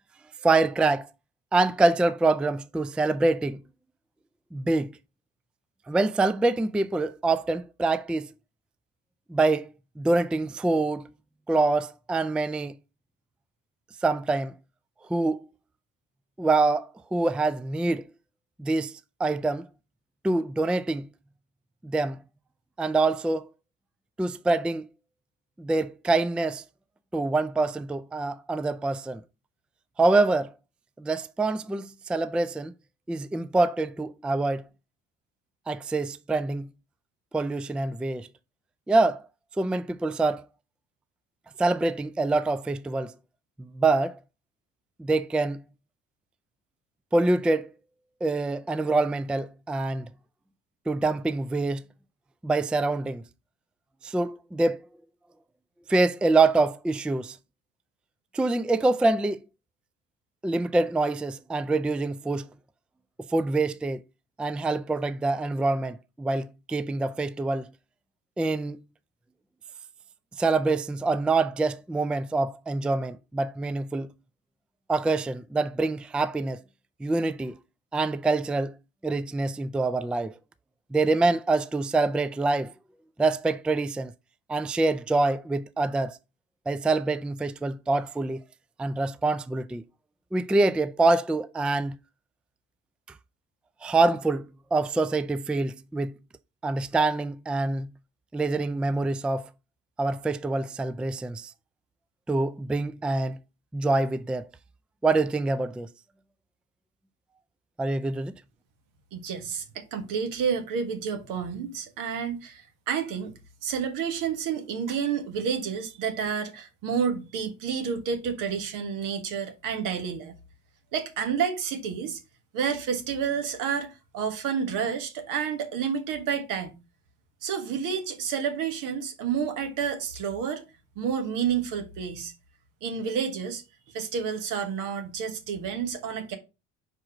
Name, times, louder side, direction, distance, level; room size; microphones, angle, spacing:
voice 1, 0.4-1.1 1.5-3.6 4.5-4.9 5.9-8.3 9.3-9.7 10.0-11.1 11.5-12.7 14.0-14.5 15.1-15.4 16.4-18.0 18.6-19.7 20.2-21.1 21.8-22.2 22.8-23.5 24.2-24.9 25.6-26.6 27.1-29.2 30.0-30.5 31.0-32.7 33.1-34.7 35.7-36.7 37.3-38.3 38.9-39.2 39.6-40.4 41.6-43.1 43.6-44.2 45.0-45.6 47.1-47.7 48.2-50.1 50.9-51.8 52.4-53.2 54.0-54.8 55.9-57.4 58.3-59.4 60.4-62.5 63.2-64.0 64.4-67.7 68.4-68.8 70.4-74.1 74.9-76.6 77.0-77.6 77.9-78.8 79.0-80.3 80.9-82.7 83.2-84.1 84.5-86.2 86.7-88.4 88.8-89.8 90.3-92.0 93.8-96.2 96.6-97.9 98.3-99.5 100.0-101.5 102.3-103.4 103.7-104.5 105.0-105.9 107.8-108.3, right 3 dB, 5° right, 0.3 m, -25 dB
voice 2, 109.1-120.3 120.9-122.2 122.5-126.8 127.4-130.6 130.9-132.3 132.8-133.6 133.9-136.4, right 7 dB, 75° right, 1.6 m, -30 dB
5.2 x 4.5 x 4.9 m
supercardioid pair, 80°, 32 cm